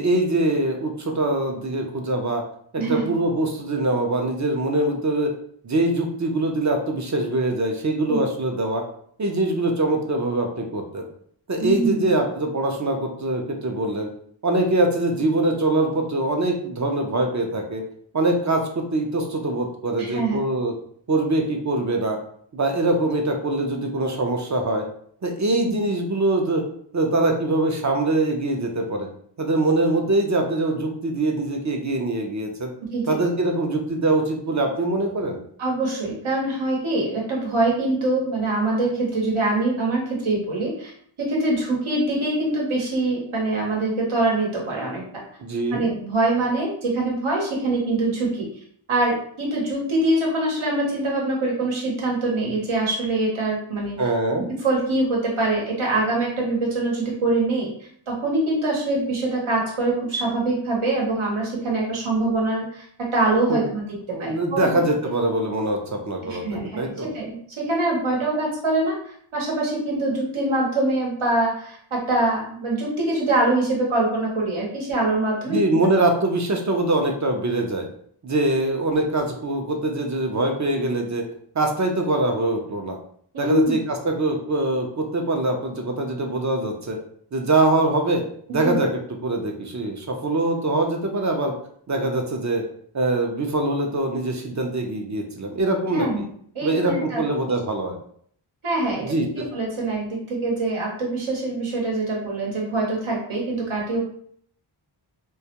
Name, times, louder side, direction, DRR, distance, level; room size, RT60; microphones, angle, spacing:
voice 1, 0.0-2.4 2.7-5.3 5.6-8.8 9.2-11.1 11.5-14.1 14.4-17.8 18.1-20.7 21.1-22.2 22.5-24.8 25.2-26.6 26.9-29.1 29.4-32.7 33.1-35.4 45.4-45.9 54.0-54.5 63.5-63.7 64.1-67.1 75.5-77.9 78.2-81.2 81.6-83.0 83.4-87.0 87.3-88.2 88.5-88.9 89.2-91.5 91.9-92.6 92.9-96.2 96.6-98.0 99.0-99.5, right 2 dB, 40° right, 3 dB, 0.5 m, -23 dB
voice 2, 2.8-3.2 8.1-8.2 11.6-12.1 20.0-20.4 25.6-25.8 32.9-33.2 35.6-40.9 41.2-45.0 45.7-48.5 48.9-54.0 54.6-57.7 58.1-64.7 66.2-66.8 67.1-75.6 83.3-83.8 88.6-88.8 95.9-96.2 96.5-97.2 98.6-104.0, right 2 dB, 80° right, -3 dB, 0.9 m, -24 dB
2.2 x 2.1 x 2.8 m, 0.62 s
wide cardioid pair, 55°, 48 cm